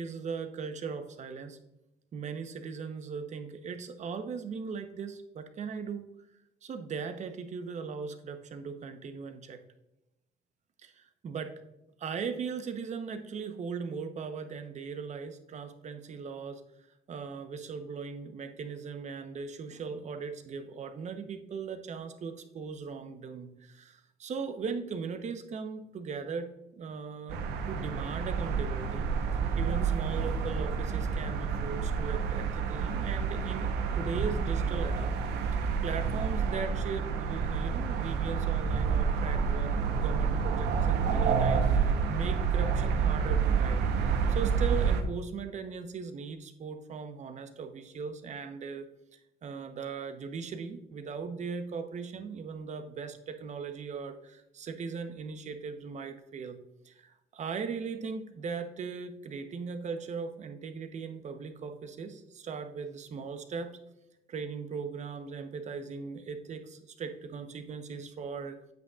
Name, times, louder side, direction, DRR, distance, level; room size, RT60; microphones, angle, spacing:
voice 1, 0.0-1.6 2.1-6.1 6.6-9.6 10.8-11.6 12.0-16.6 17.1-26.5 26.8-27.4 27.7-29.1 29.6-35.2 35.8-56.6 56.8-63.8 64.3-68.6, right 5 dB, 45° right, 8 dB, 0.9 m, -38 dB
sound 1, 27.3-45.0, right 6 dB, 85° right, 0.9 m, -29 dB
9.1 x 8.2 x 2.4 m, 0.91 s
cardioid pair, 110°, 17 cm